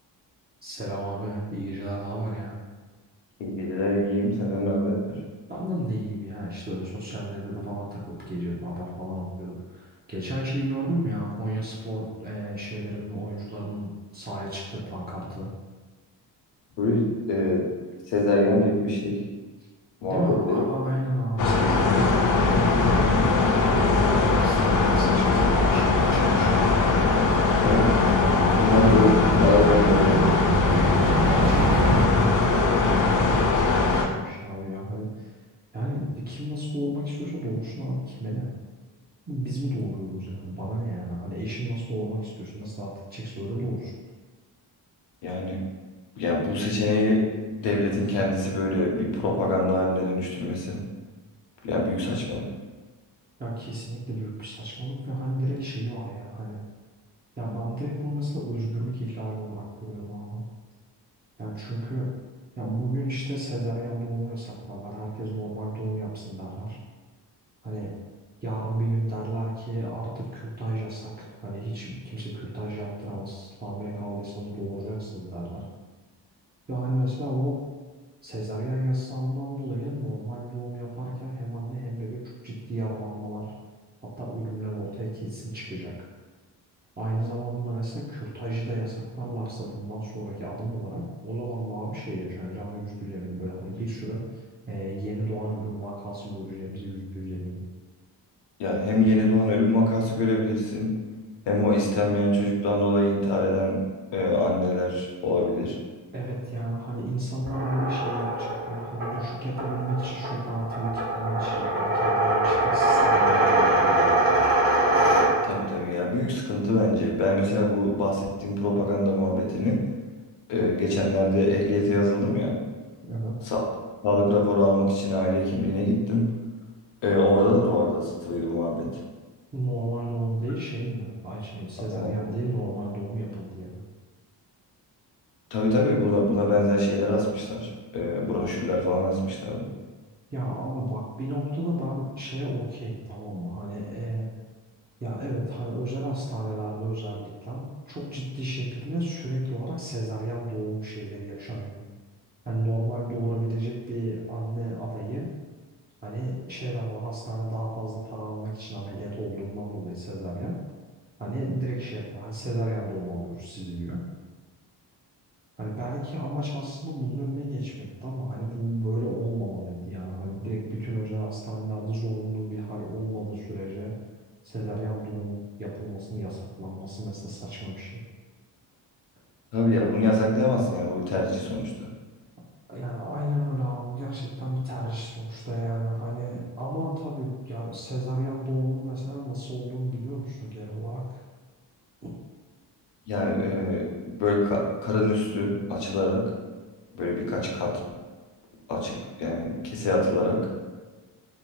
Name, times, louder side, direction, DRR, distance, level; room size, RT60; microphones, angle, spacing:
voice 1, 0.6-2.6 5.5-15.5 20.1-26.7 27.6-27.9 31.3-35.4 35.7-38.5 39.3-43.9 53.4-56.6 57.4-60.4 61.4-62.1 62.6-66.8 67.6-67.9 68.4-75.6 76.7-77.6 78.2-83.5 84.0-85.9 87.0-97.6 106.1-114.5 123.0-123.5 129.5-133.8 140.3-144.3 145.0-151.8 152.4-155.3 156.0-160.6 161.2-164.0 165.6-173.9 174.4-178.0 182.7-191.2 192.0-192.2, right 1 dB, 25° right, -6 dB, 0.5 m, -32 dB
voice 2, 3.4-5.2 16.8-17.7 18.1-19.2 20.0-20.6 27.6-28.0 28.6-30.3 45.2-45.6 46.2-50.8 51.6-52.5 98.6-100.9 101.5-103.8 104.1-105.8 115.4-119.8 120.5-122.6 123.4-123.6 124.0-126.3 127.0-129.0 131.9-132.1 135.5-139.6 179.5-181.7 193.1-193.9 194.2-196.3 196.9-197.7 198.7-200.4, left 1 dB, 75° left, -1 dB, 0.7 m, -24 dB
sound 1, 21.4-34.0, left 3 dB, 45° left, 0.5 m, -21 dB
sound 2, 25.2-32.0, right 2 dB, 75° right, 0.6 m, -28 dB
sound 3, 107.4-115.7, right 2 dB, 50° right, 1.0 m, -23 dB
2.7 x 2.0 x 3.0 m, 1.3 s
cardioid pair, 85°, 43 cm